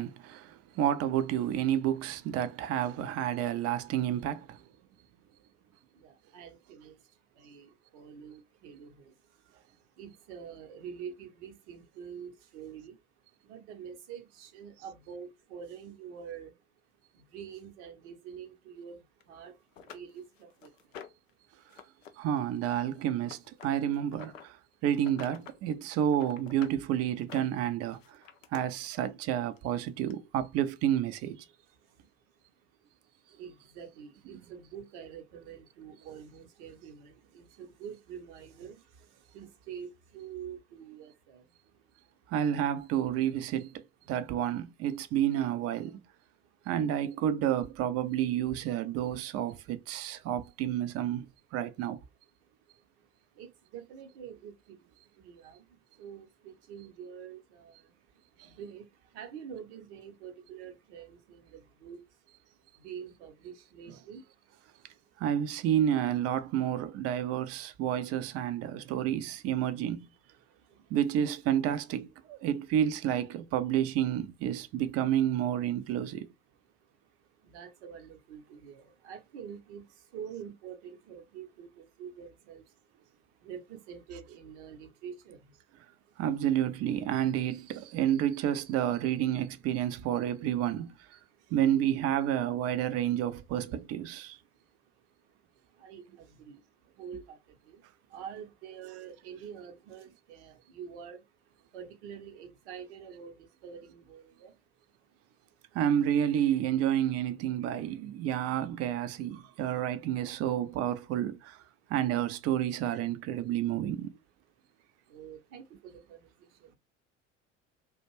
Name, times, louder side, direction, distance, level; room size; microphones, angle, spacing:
voice 1, 0.0-4.6 22.2-24.6 24.8-28.0 28.5-31.4 42.3-46.0 46.7-51.3 51.5-52.0 65.2-70.1 70.9-76.3 86.2-90.9 91.5-94.4 105.7-111.6 111.9-114.1, right 10 dB, 40° right, 0.4 m, -30 dB
voice 2, 5.3-13.0 13.4-16.5 16.8-21.0 21.5-22.3 28.4-28.5 31.4-42.3 46.3-46.6 52.4-65.2 68.6-68.8 70.3-71.0 76.5-86.1 91.2-91.5 94.4-105.8 109.4-109.6 111.8-111.9 114.6-116.7, right 7 dB, 65° right, 0.8 m, -48 dB
sound 1, 19.2-19.3 19.8-21.3 21.7-22.1 22.4-24.5 25.0-25.6 25.9-26.8 27.2-28.6 29.6-29.7 30.1-30.2, left 8 dB, 85° left, 0.5 m, -49 dB
2.5 x 2.1 x 3.0 m
figure-of-eight pair, 60°, 37 cm